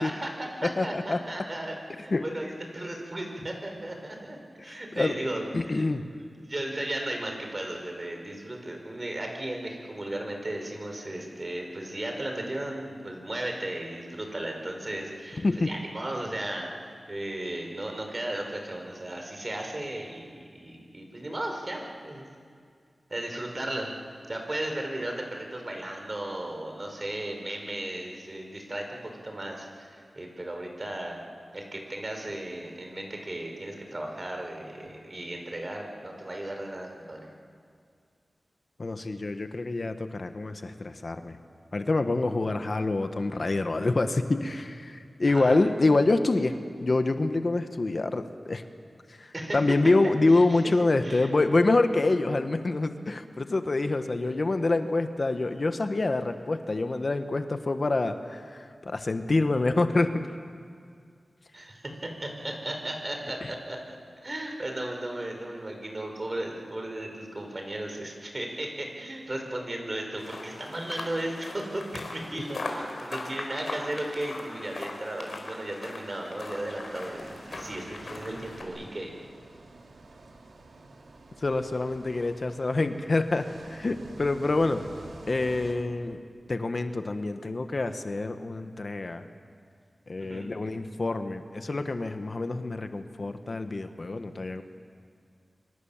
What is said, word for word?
Betul itu terus punya. Le Claro. digo, yo ahorita ya no hay más que puedo hacerle, disfrute. Me aquí en México vulgarmente decimos, este, pues si ya te la metieron, pues muévete y disfrútala. Entonces, pues ya ni modo, o sea, eh, no, no queda de otra, chavos. O sea, así se hace y, y, pues ni modo, ya, pues, a disfrutarlo. O sea, puedes ver videos de perritos bailando, no sé, memes, eh, distraerte un poquito más. Eh, pero ahorita el que tengas eh, en mente que tienes que trabajar eh, y entregar no te va a ayudar de nada, compadre. Bueno, sí, yo, yo creo que ya tocará como desestresarme. Ahorita me pongo a jugar Halo o Tomb Raider o algo así. Igual, Ah, igual yo estudié. Yo, yo cumplí con estudiar. Eh, También vivo, vivo mucho con el estrés. Voy, voy mejor que ellos, al menos. Por eso te dije, o sea, yo, yo mandé la encuesta, yo, yo sabía la respuesta. Yo mandé la encuesta fue para, para sentirme mejor. Pues no, no me, no me imagino, pobre, pobre de tus compañeros, este, respondiendo esto, ¿por qué está mandando esto? No tiene nada que hacer, ok, tú ya había entrado, bueno, ya terminado, ¿no? Ya adelantado. Sí, estoy teniendo el tiempo, ¿y qué? Solo, solamente quería echárselo en cara. Pero, pero bueno, eh, te comento también, tengo que hacer una entrega eh, de un Ujú. informe. Eso es lo que me- más o menos me reconforta del videojuego. No te había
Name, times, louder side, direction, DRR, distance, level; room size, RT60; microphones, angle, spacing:
voice 1, 0.0-5.8 6.2-22.2 23.1-23.9 24.3-31.2 31.5-37.3 45.3-45.6 49.3-49.6 50.3-50.6 51.0-51.3 61.5-64.0 64.2-71.8 72.1-79.1 90.2-90.5, right 1 dB, 35° right, 2 dB, 5.4 m, -35 dB
voice 2, 0.6-1.2 2.1-2.3 4.7-5.1 5.5-6.0 15.4-15.7 38.8-41.4 41.7-46.5 46.8-48.6 49.1-49.3 49.5-60.3 81.4-84.8 85.3-86.2 86.5-89.2 90.1-94.6, left 2 dB, 55° left, 8 dB, 1.3 m, -26 dB
sound 1, 70.2-78.6, left 2 dB, 75° left, 4.5 m, -39 dB
sound 2, 76.4-85.7, right 2 dB, 90° right, 2.6 m, -49 dB
25.5 x 25.5 x 7.4 m, 2.2 s
wide cardioid pair, 55°, 0 cm